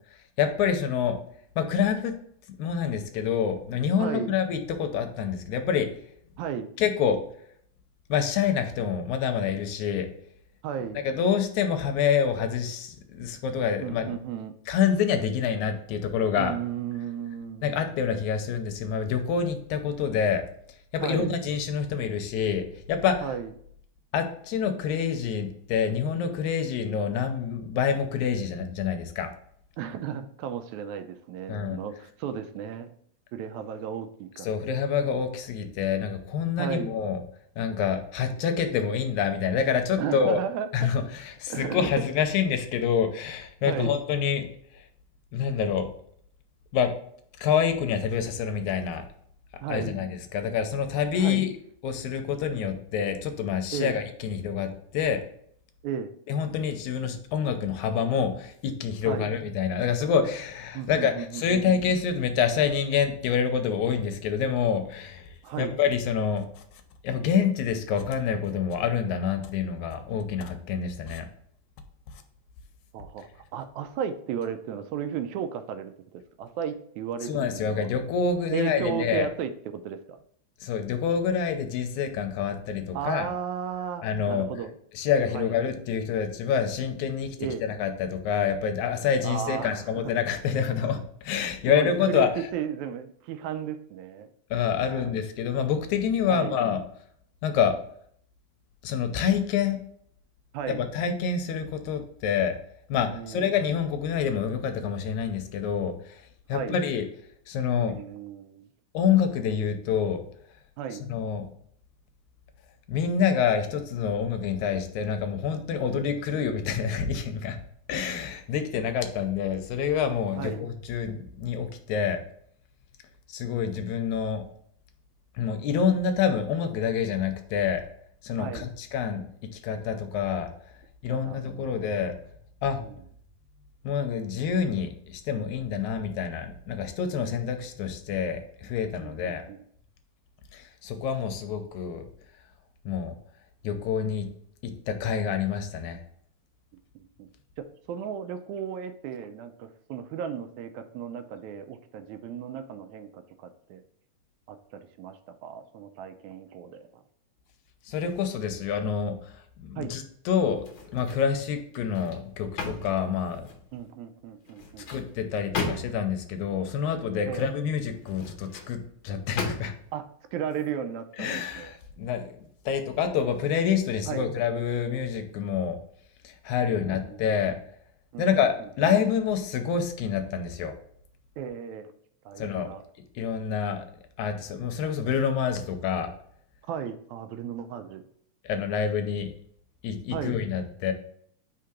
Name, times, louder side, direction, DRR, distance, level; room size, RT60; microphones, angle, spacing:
voice 1, 0.4-1.2 1.6-2.2 2.6-5.9 6.8-7.2 8.1-10.1 11.0-14.1 14.7-16.5 17.6-20.4 20.9-23.2 24.1-29.3 31.5-31.8 34.4-37.2 37.6-40.4 40.7-44.5 45.3-45.9 46.7-46.9 47.4-49.1 49.7-51.5 51.8-55.2 56.3-65.3 65.6-66.5 67.0-71.3 77.2-79.3 80.6-83.3 84.0-84.5 84.9-87.4 87.6-92.3 94.5-96.8 97.4-97.8 98.8-99.8 100.7-102.5 102.9-106.2 106.5-107.0 107.5-108.0 108.9-110.2 111.1-111.5 112.9-117.6 117.9-122.2 123.3-124.4 125.4-127.8 128.2-129.2 129.5-130.5 131.0-132.1 132.6-132.8 133.8-139.4 140.5-142.1 142.9-143.2 143.6-144.3 144.6-146.0 157.9-159.2 159.6-163.5 164.9-169.7 171.2-172.3 172.7-175.8 176.2-177.6 178.2-180.7 182.4-182.7 183.2-183.8 184.2-186.1 188.4-189.3 189.8-190.9, left 7 dB, 85° left, 7 dB, 2.2 m, -27 dB
voice 2, 4.0-4.3 6.4-6.7 10.6-11.0 13.8-14.5 16.4-17.7 21.0-21.3 23.2-23.5 29.8-32.9 33.3-34.5 36.6-36.9 40.0-40.9 41.5-42.1 43.7-44.0 49.6-50.0 51.1-51.4 53.7-54.0 55.8-56.1 59.1-59.3 60.7-61.7 65.4-65.7 72.9-77.9 78.5-80.2 82.9-84.7 85.3-85.5 87.4-87.6 89.2-90.1 90.5-90.6 91.7-94.3 94.9-95.2 96.3-96.6 100.5-100.8 103.1-103.5 106.5-106.8 107.8-108.7 110.8-111.0 115.8-116.5 120.4-120.7 128.4-128.7 131.2-132.0 132.8-133.0 139.0-139.6 147.0-147.3 147.6-153.8 154.5-156.9 159.8-160.0 163.7-164.9 167.3-167.5 169.9-170.1 170.3-171.7 174.1-174.3 176.6-177.4 178.1-178.7 181.4-181.9 182.3-182.8 186.7-188.0 190.1-190.4, right 8 dB, 80° right, 8 dB, 2.0 m, -35 dB
sound 1, 160.6-161.3 161.7-163.7 164.4-166.2 167.9-168.7 169.4-170.0 170.4-170.7, left 4 dB, 55° left, 1.6 m, -36 dB
5.1 x 3.7 x 5.7 m, 0.64 s
omnidirectional pair, 3.4 m